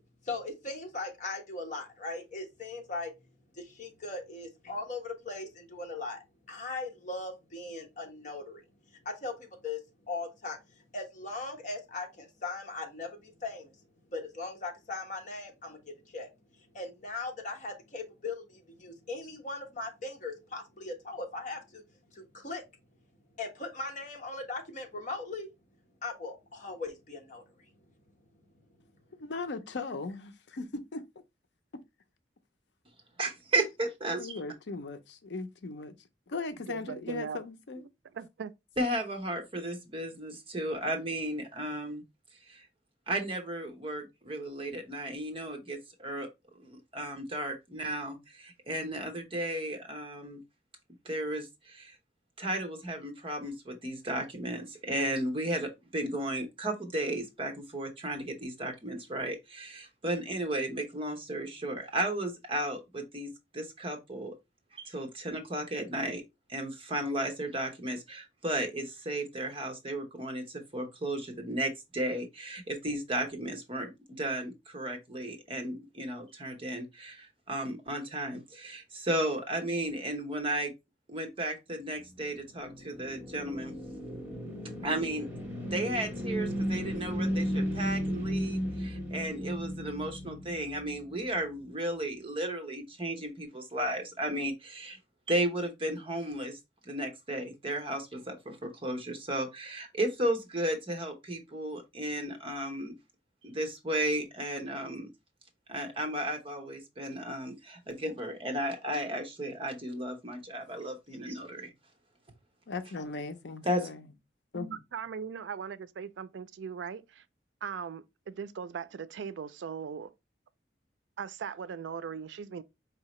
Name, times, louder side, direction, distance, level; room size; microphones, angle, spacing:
voice 1, 0.2-3.1 3.5-8.6 9.0-13.8 14.1-21.8 22.1-22.6 23.4-25.5 26.0-27.7, left 3 dB, 45° left, 1.1 m, -39 dB
voice 2, 29.1-31.0 34.2-35.9 36.3-37.8 112.7-114.1 114.5-114.8, left 3 dB, 75° left, 0.6 m, -38 dB
voice 3, 33.2-34.4 38.8-42.0 42.5-42.6 43.1-46.3 46.6-50.4 51.0-51.9 52.4-64.3 64.8-66.2 66.5-80.7 81.1-83.7 84.8-85.3 85.7-95.0 95.3-96.6 96.9-102.9 103.4-105.1 105.7-111.7 113.6-113.9, right 1 dB, 30° right, 0.9 m, -34 dB
voice 4, 36.7-37.4 38.1-38.5 114.5-117.2 117.6-120.1 121.2-122.6, right 7 dB, 85° right, 0.4 m, -39 dB
sound 1, 82.1-91.4, equal, 15° right, 1.3 m, -35 dB
4.9 x 2.8 x 3.0 m
head